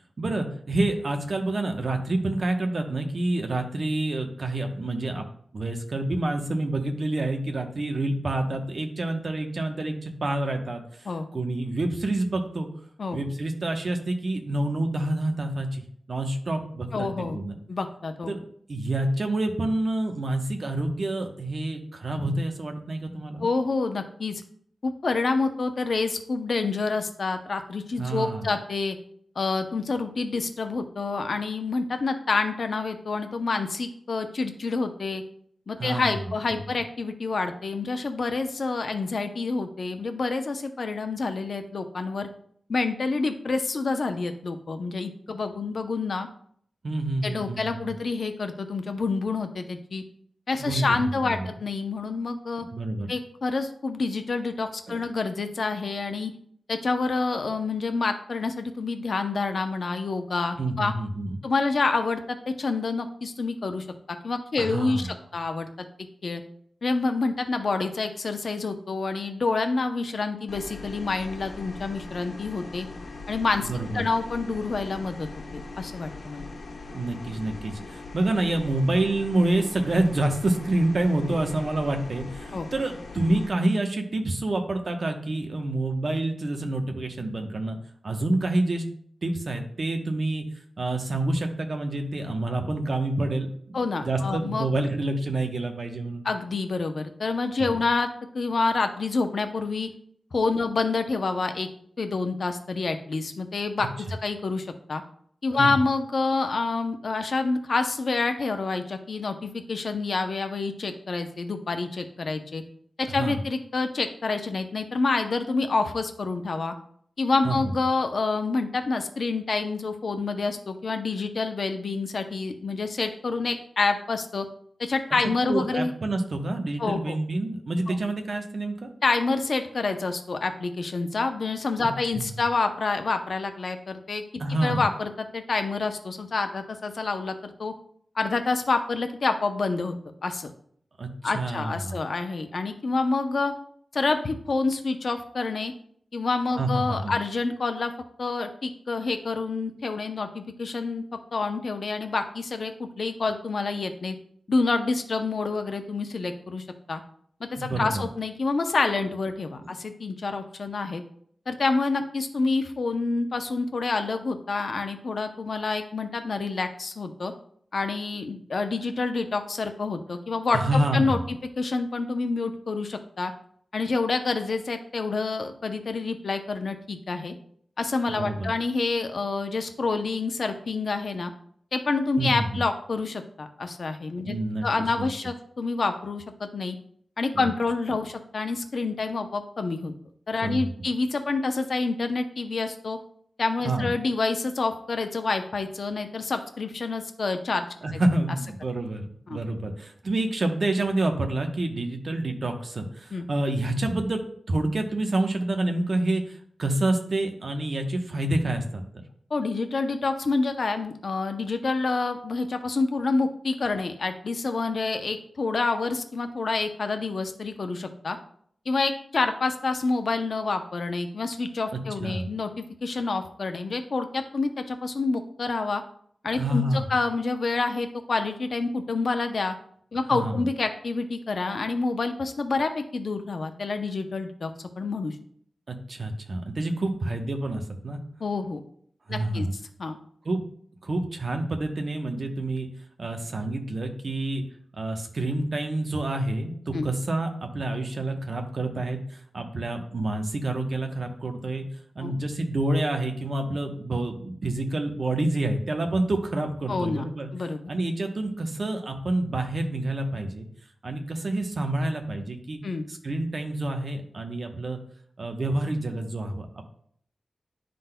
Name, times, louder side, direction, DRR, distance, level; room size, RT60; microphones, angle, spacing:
voice 1, 0.2-5.2 5.5-12.7 13.1-17.6 18.3-18.4 18.7-23.5 28.0-28.5 35.8-36.6 46.8-47.9 50.6-51.5 52.7-53.1 54.9-55.0 60.6-61.4 64.6-65.1 73.6-74.0 76.9-87.8 88.0-88.8 89.2-90.5 90.8-96.2 105.6-105.8 113.2-113.4 117.4-117.6 125.5-128.9 132.1-132.3 134.4-134.9 141.0-142.0 146.6-147.1 157.6-158.0 159.6-159.7 170.5-171.2 178.1-178.5 182.2-182.4 184.2-184.6 185.0-185.1 187.3-187.5 190.4-190.7 193.6-193.9 197.8-204.2 204.5-209.0 221.7-222.3 226.4-226.9 230.1-230.5 235.7-238.0 239.1-239.5 240.2-240.4 240.8-242.7 243.0-244.4 244.7-251.6 251.9-257.3 257.7-260.5 260.8-262.6 262.9-264.8 265.2-266.7, right 2 dB, 55° right, 4 dB, 0.9 m, -28 dB
voice 2, 16.9-17.4 17.7-18.3 23.4-24.4 24.8-29.0 29.4-35.2 35.7-42.3 42.7-46.3 47.2-50.0 50.5-52.7 53.1-56.3 56.7-60.9 61.4-65.9 66.2-66.4 66.8-72.9 73.3-75.3 75.8-76.5 82.5-82.7 93.7-94.7 96.2-98.1 98.3-99.9 100.3-101.7 102.0-103.9 104.2-105.0 105.4-112.6 113.0-116.7 117.2-124.5 124.8-125.9 126.8-127.2 127.9-128.0 129.0-134.2 134.6-137.7 138.2-140.0 140.2-140.5 141.2-143.5 143.9-145.7 146.1-147.9 148.2-151.0 151.3-154.2 154.5-157.0 157.4-161.0 161.5-167.3 167.7-171.2 171.6-173.3 173.7-177.3 177.8-181.3 181.7-184.4 184.6-186.8 187.2-189.9 190.3-193.0 193.4-197.7 199.3-199.4 203.1-203.2 209.3-218.2 218.7-225.8 226.2-229.5 229.9-235.1 238.2-238.6 239.1-239.5 239.8-240.0 246.7-246.9 252.0-252.1 256.7-257.0 257.3-257.6 262.6-262.8, left 3 dB, 65° left, 6 dB, 0.6 m, -28 dB
sound 1, 70.5-83.5, left 3 dB, 85° left, 1.1 m, -41 dB
11.0 x 3.9 x 2.2 m, 0.63 s
wide cardioid pair, 90°, 0 cm